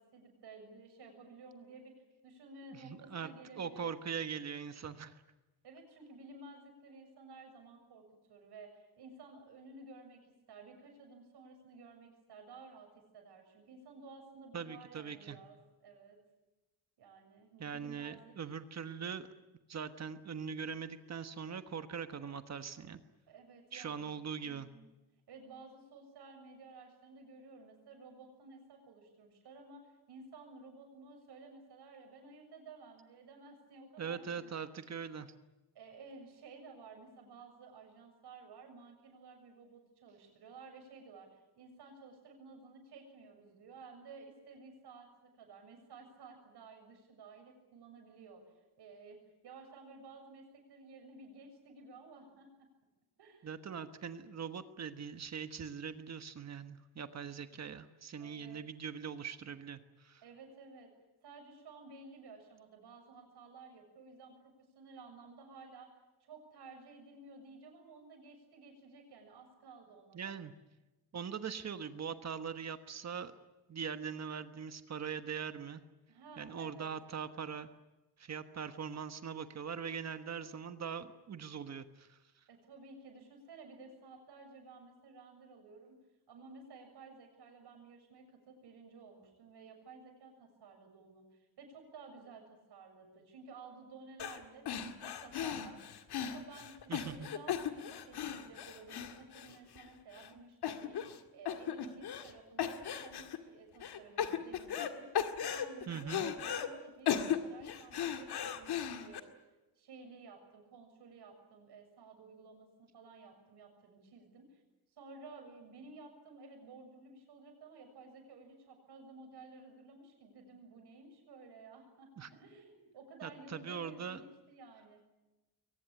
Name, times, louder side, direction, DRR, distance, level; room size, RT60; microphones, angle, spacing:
voice 1, 0.0-2.0 2.2-4.2 5.6-16.2 17.0-18.3 23.3-24.0 24.5-24.9 25.3-34.6 35.7-45.1 45.3-48.4 48.8-52.7 53.2-53.5 58.2-58.6 60.2-60.9 61.2-65.9 66.2-70.3 76.1-76.9 82.5-86.0 86.3-105.1 105.5-109.4 109.8-114.6 114.9-125.0, right 4 dB, 85° right, 4 dB, 7.1 m, -54 dB
voice 2, 2.7-5.1 14.5-15.4 17.6-19.3 19.7-23.0 23.7-24.7 34.0-35.3 53.4-60.2 70.1-70.5 71.1-73.3 73.7-75.8 76.4-77.7 78.2-82.2 96.9-97.3 105.9-106.3 122.2-122.3 123.2-124.2, right 7 dB, 40° right, 10 dB, 1.3 m, -42 dB
sound 1, 94.2-94.4 94.7-99.8 100.2-100.3 100.6-101.2 101.5-102.3 102.6-103.4 103.8-104.9 105.1-106.7 107.1-109.2, left 9 dB, 75° left, 2.1 m, -37 dB
23.0 x 19.0 x 10.0 m, 1.1 s
wide cardioid pair, 175°, 39 cm